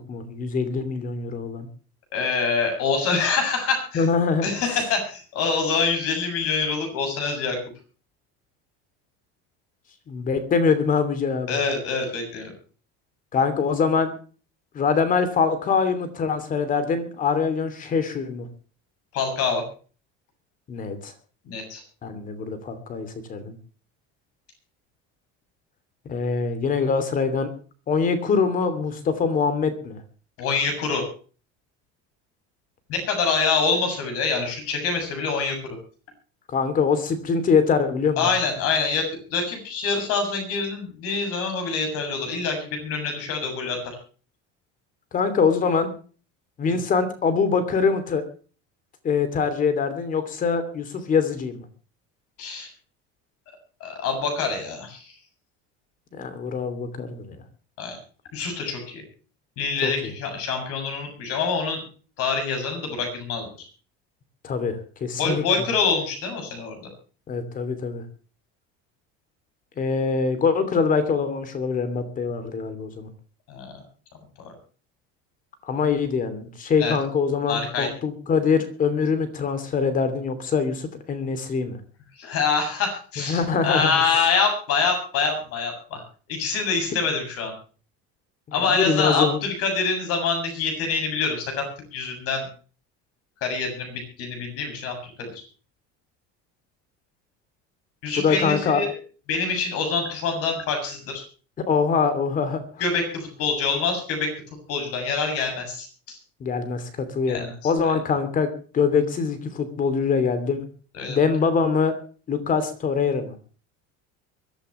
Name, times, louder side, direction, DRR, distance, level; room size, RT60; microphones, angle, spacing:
voice 1, 0.1-1.7 3.9-4.8 10.1-11.6 13.3-14.1 14.7-18.5 20.7-21.1 22.0-23.5 26.0-27.5 27.9-30.0 36.5-38.3 45.1-45.9 46.6-48.2 49.0-51.6 56.1-57.4 59.8-59.9 64.4-65.4 67.3-68.0 69.8-73.1 75.6-81.8 83.2-84.2 88.6-89.4 98.2-98.8 101.7-102.6 106.4-110.7 111.1-111.9 112.3-113.3, left 5 dB, 25° left, 11 dB, 2.8 m, -24 dB
voice 2, 2.1-4.1 4.4-7.6 11.5-12.5 19.1-19.6 21.5-21.8 30.4-31.0 32.9-35.8 38.2-44.0 46.7-46.8 52.4-52.7 53.8-55.1 57.8-58.0 58.3-59.0 59.6-61.8 62.2-63.7 65.2-66.8 73.5-73.7 74.4-74.5 76.8-76.9 77.5-77.9 82.2-86.0 86.3-87.5 88.5-92.5 93.4-95.4 98.0-98.9 99.3-101.2 102.8-104.3 104.7-106.2 107.3-107.5 110.9-111.2, left 4 dB, 50° left, 5 dB, 7.5 m, -25 dB
23.5 x 13.0 x 3.2 m, 0.39 s
cardioid pair, 170°, 30 cm